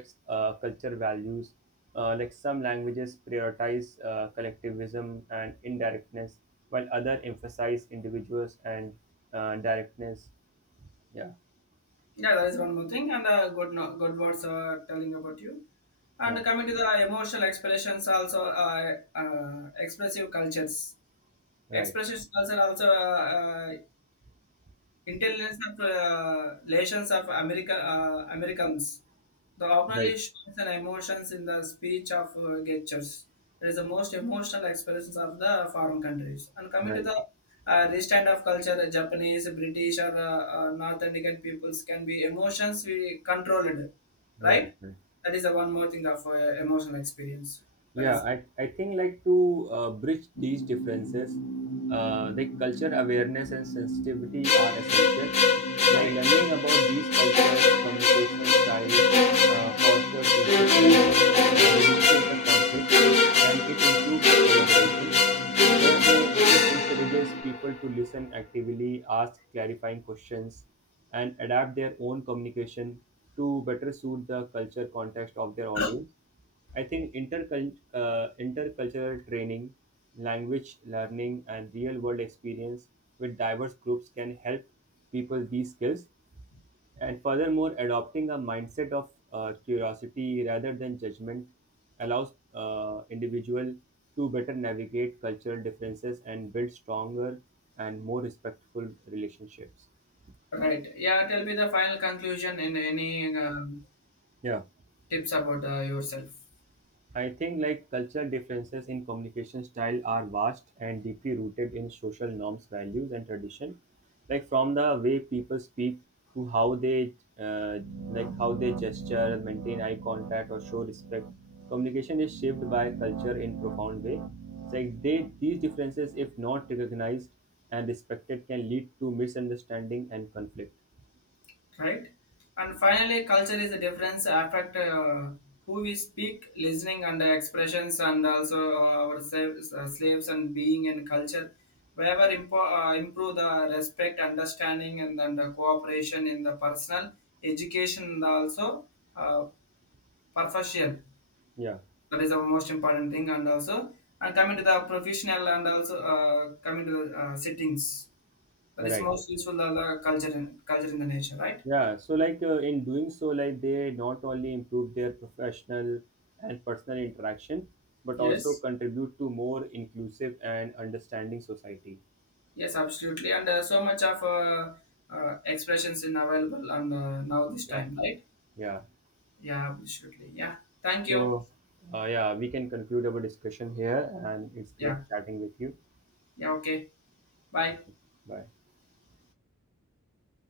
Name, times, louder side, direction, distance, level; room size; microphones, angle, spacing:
voice 1, 0.0-1.5 1.9-6.3 6.7-8.9 9.3-10.2 11.1-11.3 16.3-16.4 21.7-21.9 29.9-30.1 36.8-37.1 44.4-44.6 47.9-51.3 51.9-55.3 55.9-59.0 59.5-61.0 61.5-62.8 63.4-65.2 65.8-70.5 71.1-73.0 73.4-76.0 76.7-79.7 80.1-82.8 83.2-84.6 85.1-86.0 87.0-91.4 92.0-93.8 94.2-97.4 97.8-99.7 104.4-104.7 107.1-113.7 114.3-116.0 116.3-117.1 117.4-121.3 121.7-124.2 124.7-127.3 127.7-130.7 151.6-151.8 158.8-159.1 161.6-166.0 166.4-167.6 168.0-172.0 177.7-177.9 178.6-178.8 181.1-181.4 181.8-185.7 188.3-188.5, right 3 dB, 30° right, 0.4 m, -31 dB
voice 2, 12.2-15.6 16.2-20.9 21.7-23.8 25.1-28.9 29.6-30.3 30.6-33.2 33.6-37.2 37.7-43.9 44.4-44.7 45.2-47.6 48.0-48.2 55.9-56.2 65.7-66.1 75.8-75.9 100.5-103.8 105.1-106.3 118.2-118.3 131.8-132.1 132.6-135.4 135.7-141.5 142.0-147.1 147.4-148.8 149.1-149.5 150.4-151.0 152.1-153.9 154.2-158.0 158.8-161.6 168.2-168.4 172.6-174.8 175.1-178.2 179.4-180.6 180.8-181.3 184.8-185.0 186.4-186.9 187.5-187.8, left 2 dB, 80° left, 1.5 m, -28 dB
sound 1, 50.4-67.4, right 2 dB, 65° left, 0.6 m, -36 dB
sound 2, 54.4-67.7, left 4 dB, 30° left, 0.4 m, -22 dB
sound 3, 117.8-126.7, right 6 dB, 85° right, 0.5 m, -40 dB
2.7 x 2.7 x 2.8 m
head